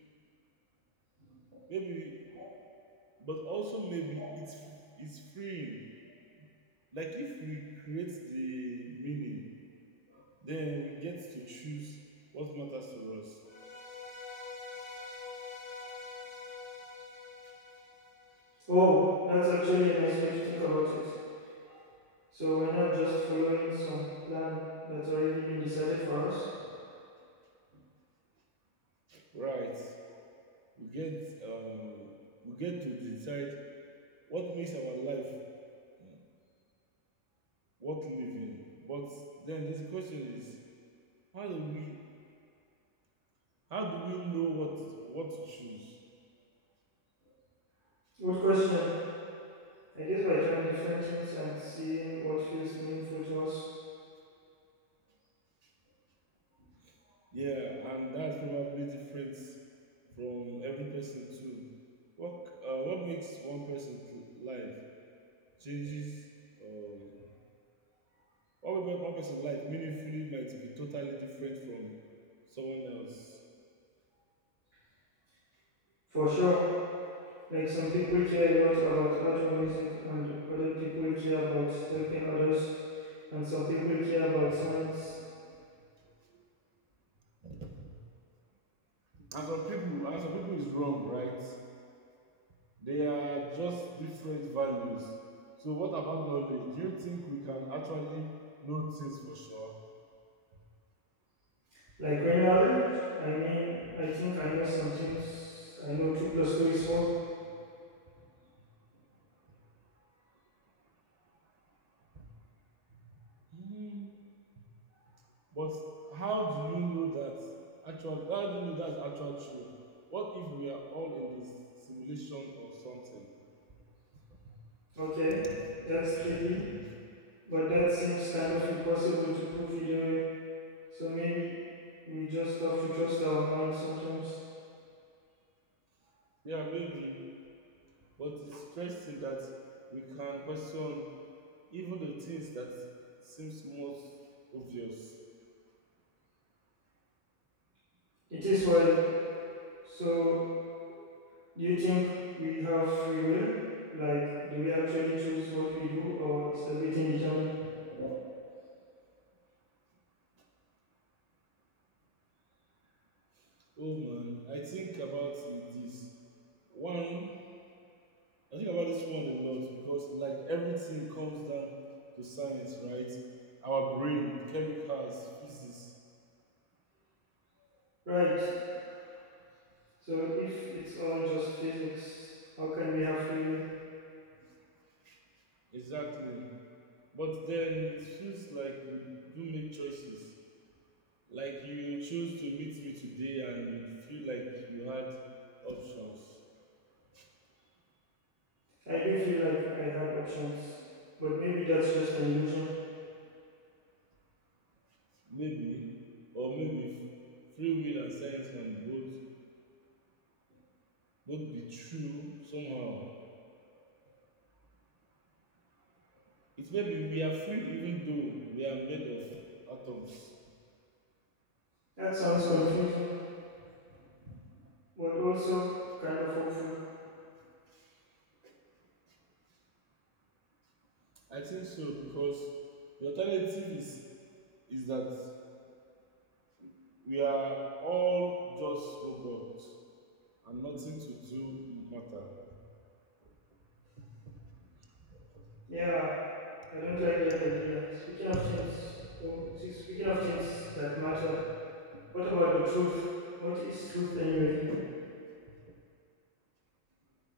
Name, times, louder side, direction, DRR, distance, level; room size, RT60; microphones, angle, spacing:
voice 1, 1.7-2.2 3.2-5.8 6.4-6.5 6.9-9.5 10.4-12.0 12.3-13.4 29.1-29.9 30.8-32.1 32.4-33.6 34.3-35.4 36.0-36.2 37.8-40.5 41.3-42.0 43.7-46.0 57.3-59.5 60.2-61.7 62.2-64.7 65.6-66.2 66.6-67.3 68.6-71.9 72.5-73.4 86.3-86.4 87.4-88.0 89.2-91.6 92.8-95.1 95.6-99.8 102.1-102.2 109.5-109.6 112.2-112.3 112.9-113.1 113.5-114.1 114.6-114.7 115.5-117.5 117.8-119.7 120.1-121.5 121.9-123.3 124.4-124.5 125.4-125.5 126.6-126.9 136.4-137.2 138.2-139.5 139.9-141.1 141.7-142.8 143.2-144.1 144.5-145.1 163.8-166.1 166.7-167.4 168.5-171.7 172.2-173.2 173.6-175.9 185.1-185.2 185.7-186.6 187.1-190.3 191.3-195.2 195.6-196.4 197.1-197.3 205.3-205.9 206.3-206.9 207.6-209.2 211.3-213.1 216.6-220.3 227.7-227.8 228.4-228.5 231.3-232.5 233.0-234.0 234.7-235.3 236.6-236.7 237.0-239.7 240.4-242.3 244.0-244.1 245.1-245.4 246.9-247.0 248.3-249.1 249.4-249.6 249.9-250.0 250.6-250.7 251.1-251.2 251.9-252.0 254.7-254.9 255.5-255.7, right 2 dB, 35° right, 1 dB, 0.9 m, -37 dB
sound 1, 13.4-18.7, left 4 dB, 65° left, 2.7 m, -46 dB
voice 2, 18.7-21.1 22.3-26.4 48.2-48.9 49.9-53.6 76.1-76.6 77.5-82.6 83.3-85.1 102.0-102.8 103.1-107.1 125.0-125.4 125.8-126.6 127.5-130.2 131.0-131.5 132.1-134.3 148.3-149.1 149.8-150.3 150.8-151.0 151.6-152.0 152.3-153.5 153.9-158.3 178.1-178.8 180.1-182.3 182.6-183.6 198.9-200.7 201.2-202.6 222.0-223.1 225.0-225.7 226.0-226.7 245.7-246.1 246.7-248.6 249.2-251.3 252.1-253.0 253.4-254.6, left 1 dB, 70° right, -15 dB, 3.5 m, -30 dB
16.0 x 9.8 x 2.4 m, 2.4 s
omnidirectional pair, 1.3 m